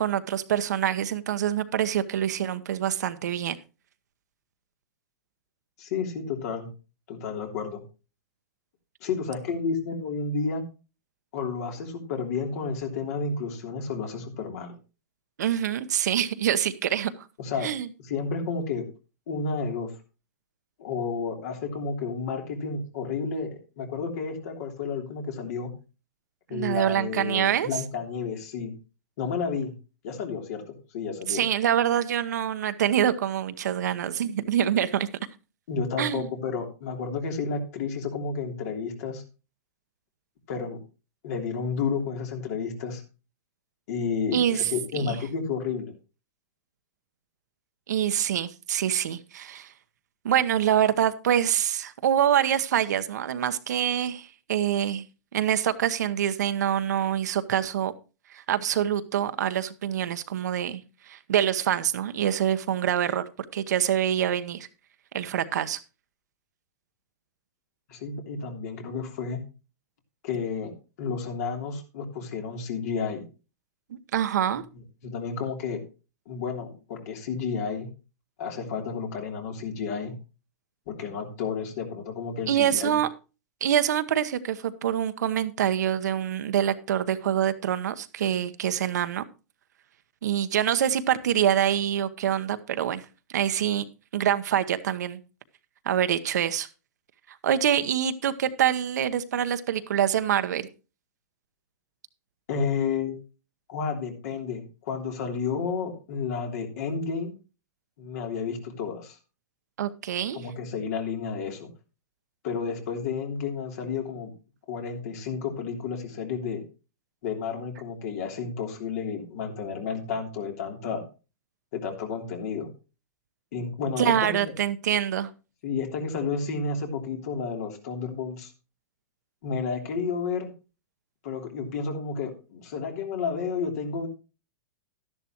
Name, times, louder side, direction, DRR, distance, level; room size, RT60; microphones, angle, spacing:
voice 1, 0.0-3.6 15.4-17.1 17.6-17.9 26.5-27.7 31.3-35.1 36.0-36.3 44.3-44.7 44.9-45.1 47.9-49.7 50.2-55.0 55.3-57.9 58.3-60.8 61.1-63.2 63.5-64.7 65.1-65.8 73.9-74.6 82.5-83.1 83.6-89.2 90.2-93.0 93.3-93.8 94.1-95.2 95.8-96.7 97.4-100.7 109.8-110.4 124.0-125.3, right 10 dB, 75° right, 11 dB, 1.0 m, -25 dB
voice 2, 5.8-6.7 7.1-7.8 9.0-10.6 11.3-14.8 17.4-17.7 18.0-18.9 19.3-19.9 20.8-25.7 26.5-28.8 29.2-29.7 30.0-31.4 35.7-39.2 40.5-40.8 41.2-43.0 43.9-45.9 67.9-69.4 70.2-70.7 71.0-73.2 75.0-75.8 76.3-77.9 78.4-80.2 80.9-83.0 102.5-103.1 103.7-107.3 108.0-109.2 110.3-111.7 112.4-114.3 114.7-116.6 117.2-121.0 121.7-122.7 123.5-124.4 125.6-128.5 129.4-130.5 131.2-134.1, left 5 dB, 60° left, 3 dB, 3.2 m, -31 dB
12.0 x 11.0 x 3.0 m, 0.32 s
hypercardioid pair, 130°, 9 cm